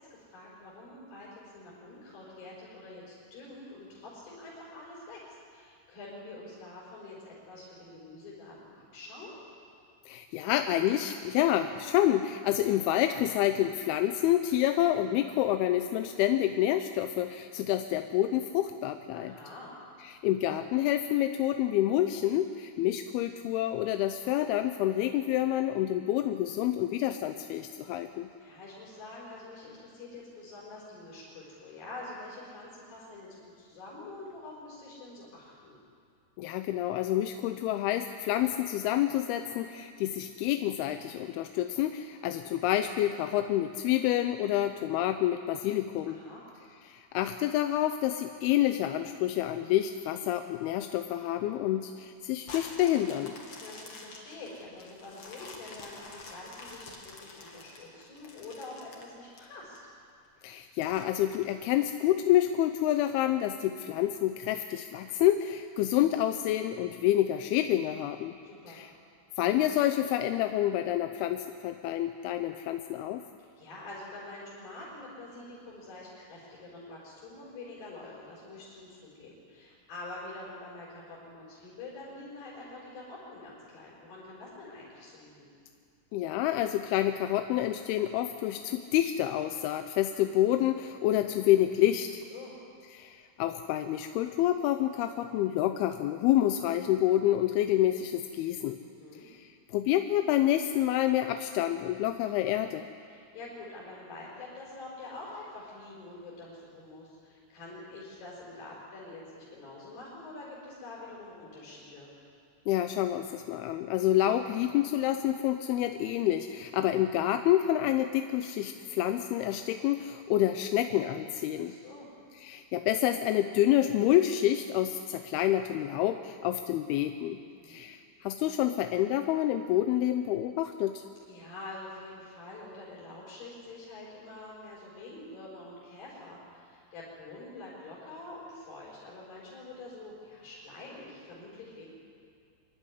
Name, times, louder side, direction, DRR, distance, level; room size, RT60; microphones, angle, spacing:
voice 1, 0.1-9.4 19.1-19.7 28.4-35.8 46.1-46.4 53.6-59.8 68.4-68.8 73.4-85.5 92.3-92.6 98.8-99.3 103.1-112.1 121.6-122.1 127.6-127.8 131.2-141.9, left 2 dB, 60° left, -6 dB, 6.5 m, -46 dB
voice 2, 10.1-19.3 20.0-28.3 36.4-46.2 46.9-53.4 60.4-68.4 68.7-68.9 69.4-73.2 86.1-92.2 92.9-98.8 99.2-102.9 112.7-121.7 122.4-127.4 127.6-131.0, left 12 dB, 80° left, 8 dB, 2.5 m, -28 dB
sound 1, 52.4-59.8 60.2-60.3 60.8-62.1 62.6-62.7, left 3 dB, 45° left, 2.7 m, -48 dB
26.0 x 11.5 x 9.8 m, 2.3 s
omnidirectional pair, 4.7 m